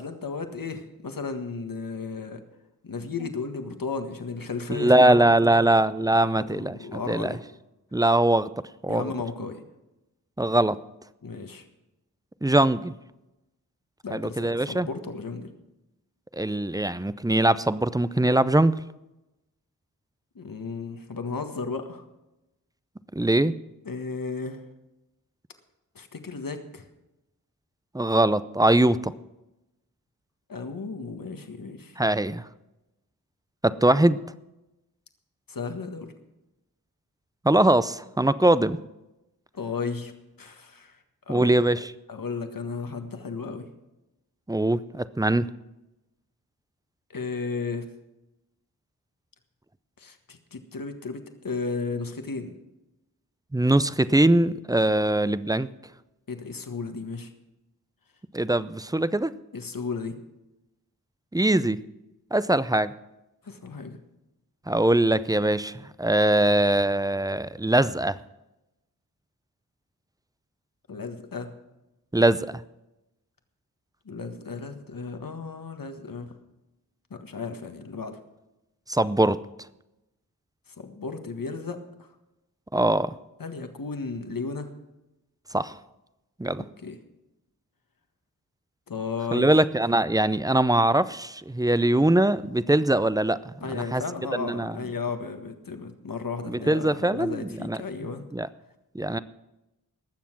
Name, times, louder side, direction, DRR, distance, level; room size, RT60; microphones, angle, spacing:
voice 1, 0.0-2.4 2.8-5.7 6.4-7.4 8.9-9.6 11.2-11.6 14.0-15.5 20.3-22.0 23.8-24.6 25.9-26.8 30.5-32.0 35.5-36.1 39.5-40.1 40.4-41.5 42.1-43.7 47.1-47.9 50.0-52.5 54.9-55.1 56.3-57.3 59.5-60.2 63.4-64.0 70.9-71.5 74.0-76.3 77.1-78.2 80.7-82.1 83.4-84.7 86.6-87.0 88.9-89.5 93.6-98.3, left 4 dB, 65° left, 7 dB, 1.6 m, -34 dB
voice 2, 4.7-7.4 7.9-8.5 8.8-9.1 10.4-10.8 12.4-12.9 14.1-14.9 16.3-18.7 23.1-23.5 27.9-29.1 32.0-32.4 33.6-34.2 37.4-38.8 41.3-41.8 44.5-45.5 53.5-55.7 58.3-59.3 61.3-61.8 62.3-62.9 64.7-68.2 72.1-72.5 78.9-79.4 82.7-83.2 85.5-85.8 86.4-86.6 89.3-94.0 94.4-94.7 96.5-97.8 98.3-98.5 98.9-99.2, right 1 dB, 10° right, 15 dB, 0.5 m, -22 dB
19.0 x 7.2 x 6.1 m, 0.96 s
cardioid pair, 40°, 37 cm